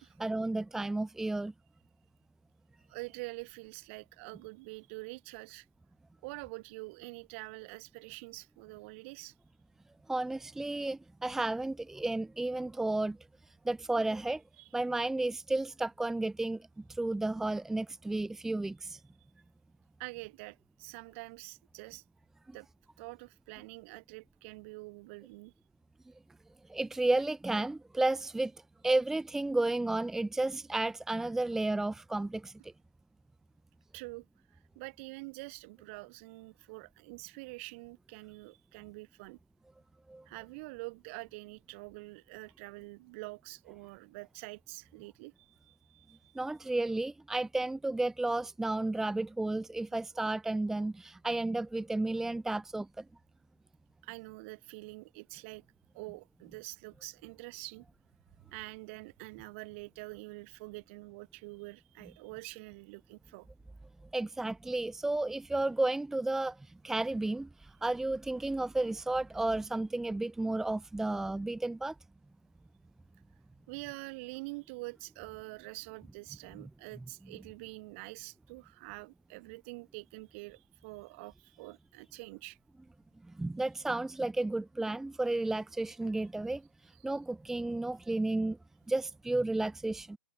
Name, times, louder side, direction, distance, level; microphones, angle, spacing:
voice 1, 0.2-1.5 10.1-13.2 13.6-14.4 14.7-19.0 26.7-28.5 28.8-32.5 40.1-40.2 46.3-53.0 64.1-66.6 66.8-71.9 83.4-86.6 87.0-88.6 88.9-90.2, right 2 dB, 5° right, 0.7 m, -32 dB
voice 2, 2.9-5.7 6.2-9.3 14.6-14.7 20.0-22.0 22.5-22.7 23.0-25.5 33.9-34.3 34.7-39.4 40.3-46.4 54.0-55.6 55.9-57.9 58.5-63.5 73.7-82.6, right 26 dB, 40° right, 2.8 m, -46 dB
hypercardioid pair, 140°, 10 cm